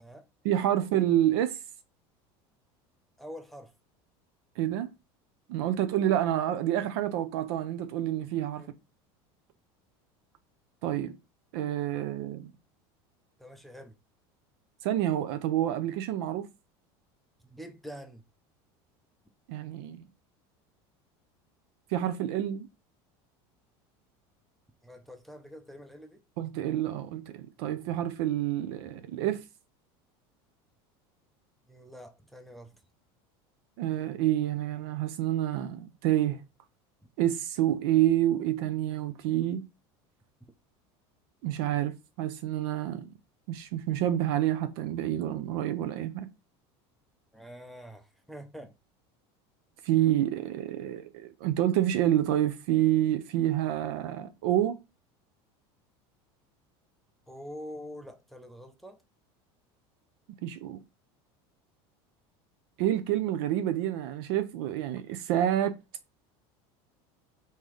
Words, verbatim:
ها. في حرف الاس. اول حرف. ايه ده؟ انا قلت هتقولي لا، انا دي اخر حاجه توقعتها ان انت تقولي ان فيها حرف. طيب آه... ده ماشي حلو. ثانيه، هو طب هو ابلكيشن معروف جدا يعني؟ في حرف ال. ما انت قلتها قبل كده تقريبا ال دي. قلت ال اه قلت ال طيب في حرف الاف. لا تاني غلطة. آه ايه يعني، انا حاسس ان انا تايه. اس وايه وايه تانية وتي. مش عارف، حاسس ان انا مش مش مشبه عليها حتى من بعيد ولا من قريب ولا اي حاجة. آه. في آه... انت قلت مفيش ال. طيب في فيها او. اوه لا، تالت غلطة. مفيش او. ايه الكلمة الغريبة دي؟ انا انا شايف يعني السات.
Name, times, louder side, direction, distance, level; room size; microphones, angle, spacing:
voice 1, 0.4-1.6 4.6-4.9 5.5-8.6 10.8-11.1 11.5-12.5 14.8-16.5 19.5-20.0 21.9-22.7 26.4-29.4 33.8-36.4 37.2-39.6 41.4-43.1 43.5-46.3 49.8-54.8 60.4-60.8 62.8-65.8, right 12 dB, 75° right, 0.5 m, -28 dB
voice 2, 3.2-3.7 8.5-8.7 13.4-14.0 17.4-18.2 24.8-26.2 31.7-32.8 47.3-48.7 57.3-59.0, equal, ahead, 0.5 m, -45 dB
3.7 x 2.7 x 3.1 m
supercardioid pair, 130°, 13 cm